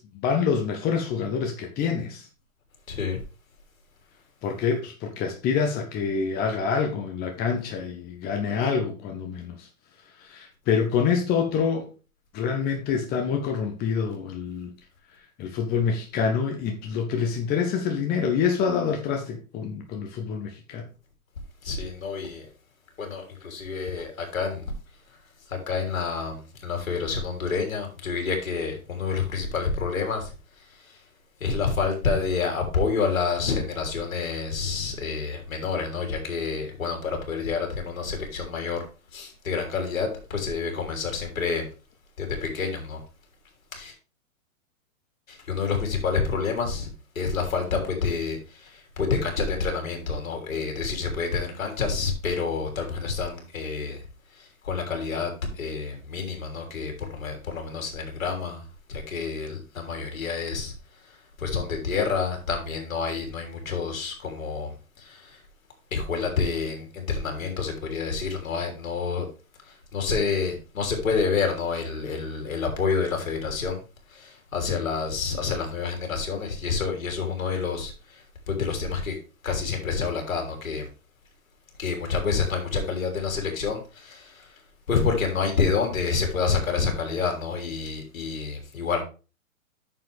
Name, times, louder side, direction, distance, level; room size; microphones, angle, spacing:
voice 1, 0.0-2.3 4.4-9.7 10.2-11.9 12.3-14.7 15.4-20.8 74.7-74.9, left 6 dB, 20° left, 1.1 m, -26 dB
voice 2, 2.9-3.2 21.6-22.4 23.0-24.7 25.7-26.4 26.6-30.2 31.4-38.8 39.1-41.6 42.2-43.0 43.7-43.9 45.3-46.9 47.1-48.4 49.0-54.0 54.6-55.3 55.6-58.6 58.9-60.7 61.4-64.7 65.1-65.2 65.9-69.3 69.9-73.8 74.2-77.9 78.5-79.2 79.4-80.9 81.8-84.3 84.9-89.0, left 5 dB, 70° left, 3.3 m, -28 dB
9.5 x 6.7 x 3.4 m
figure-of-eight pair, 120°, 42 cm